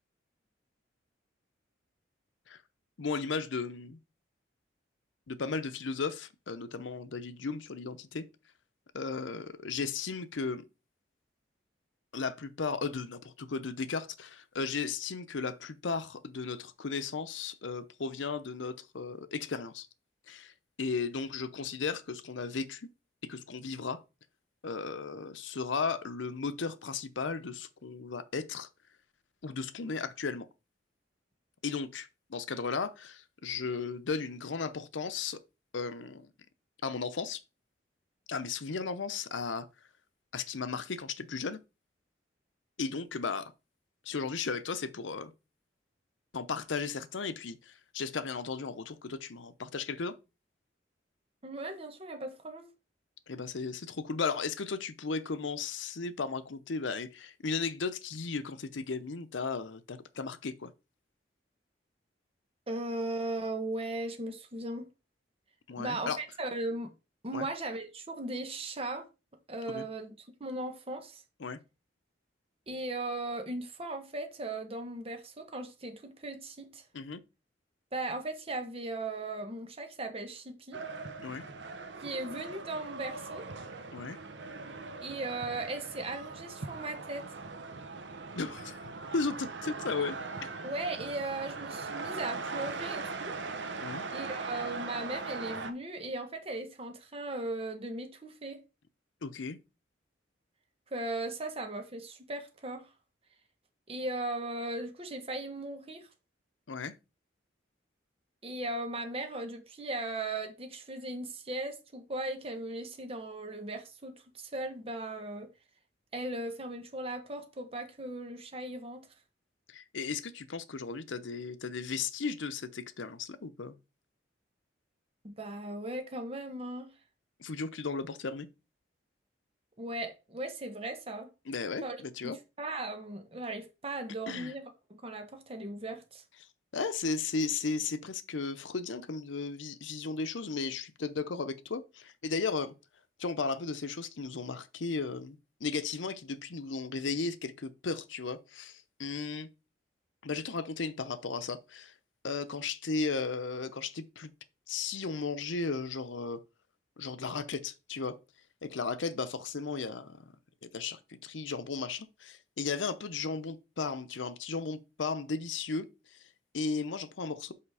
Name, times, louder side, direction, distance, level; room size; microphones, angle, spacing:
voice 1, 3.0-4.0 5.3-8.2 8.9-10.6 12.1-19.9 20.3-20.5 20.8-22.8 23.2-24.0 24.6-28.7 29.4-30.5 31.6-35.4 35.7-36.3 36.8-37.4 38.3-39.7 40.3-41.6 42.8-43.5 44.1-45.3 46.3-50.1 53.3-60.7 65.7-66.2 67.3-67.5 69.7-69.9 71.4-71.6 76.9-77.2 81.2-81.4 83.9-84.2 88.3-90.2 93.8-94.0 99.2-99.6 106.7-106.9 119.7-123.8 127.4-128.5 131.5-132.4 134.3-134.5 136.7-142.7 143.2-149.5 150.2-151.9 152.2-154.3 154.7-156.4 157.0-158.2 158.6-160.2 160.6-165.9 166.5-167.5, left 4 dB, 90° left, 0.7 m, -35 dB
voice 2, 51.4-52.7 62.7-64.9 65.8-66.9 67.2-69.1 69.5-71.2 72.7-76.8 77.9-80.8 82.0-83.5 85.0-87.3 90.6-93.4 94.1-98.6 100.9-102.9 103.9-106.1 108.4-115.5 116.1-119.1 125.2-126.9 129.8-131.3 131.8-132.0 132.2-134.6 134.9-136.2, right 2 dB, 30° right, 1.2 m, -37 dB
sound 1, 80.7-95.7, right 4 dB, 75° right, 0.9 m, -40 dB
5.7 x 5.0 x 4.8 m
head